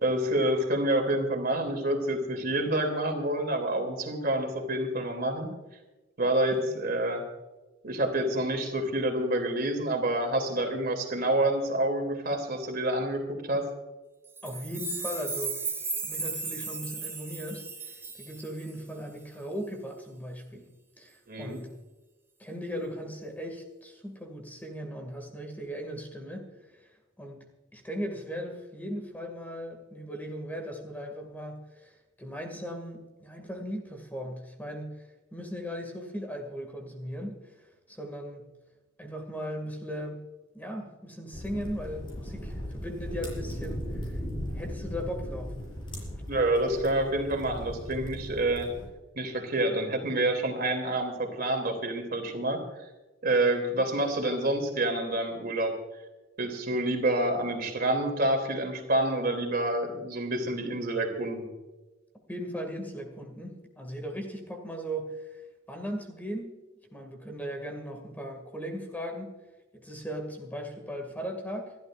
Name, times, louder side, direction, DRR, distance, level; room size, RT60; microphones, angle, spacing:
voice 1, 0.0-5.5 6.2-7.2 7.8-13.7 21.3-21.6 46.3-48.7 49.1-52.6 53.2-55.7 56.4-61.5, right 1 dB, 50° right, 4 dB, 2.9 m, -28 dB
voice 2, 14.4-15.6 16.0-20.7 21.0-21.7 22.4-26.9 27.2-27.4 27.7-38.5 39.0-40.2 40.5-44.2 44.5-45.6 62.3-65.4 65.7-66.6 66.9-69.3 69.7-71.7, equal, 10° left, 3 dB, 2.2 m, -38 dB
sound 1, 14.4-18.8, right 3 dB, 15° right, 1.9 m, -35 dB
sound 2, 41.3-48.9, equal, 25° left, 6.1 m, -37 dB
27.5 x 12.5 x 2.5 m, 1.1 s
head